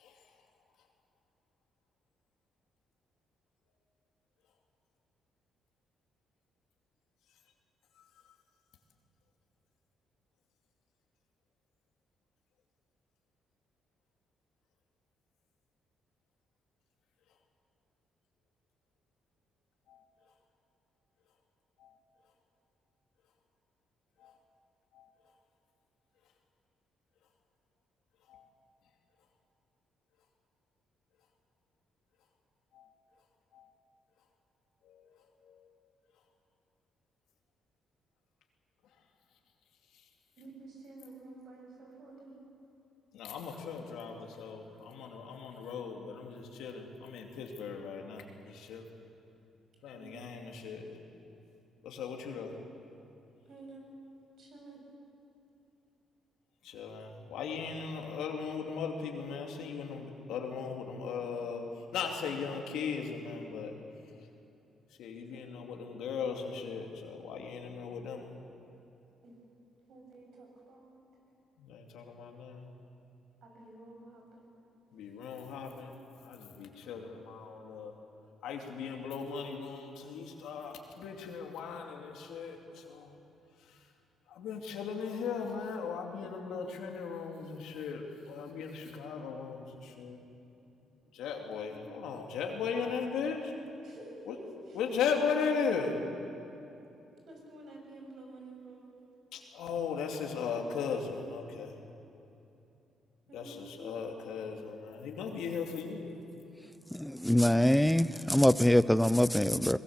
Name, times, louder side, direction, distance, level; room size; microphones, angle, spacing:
voice 1, 40.4-42.4 43.5-43.7 44.2-44.4 44.7-44.9 46.1-46.2 49.9-50.2 53.5-54.0 54.4-54.8 65.3-65.4 69.2-69.4 69.9-71.0 73.4-74.5 91.7-91.9 93.8-94.8 97.2-98.9 103.3-104.0, right 2 dB, 65° right, 7.2 m, -51 dB
voice 2, 43.1-48.9 49.8-50.9 51.8-52.5 56.6-61.6 61.9-63.7 65.0-68.3 71.6-72.7 74.9-76.0 76.2-77.9 78.4-83.1 84.3-90.2 91.1-93.5 94.3-94.4 94.7-96.0 99.3-101.8 103.3-106.1, left 6 dB, 85° left, 2.6 m, -37 dB
voice 3, 106.9-109.8, left 1 dB, 5° left, 0.6 m, -24 dB
21.5 x 21.0 x 7.3 m
cardioid pair, 90°, 0 cm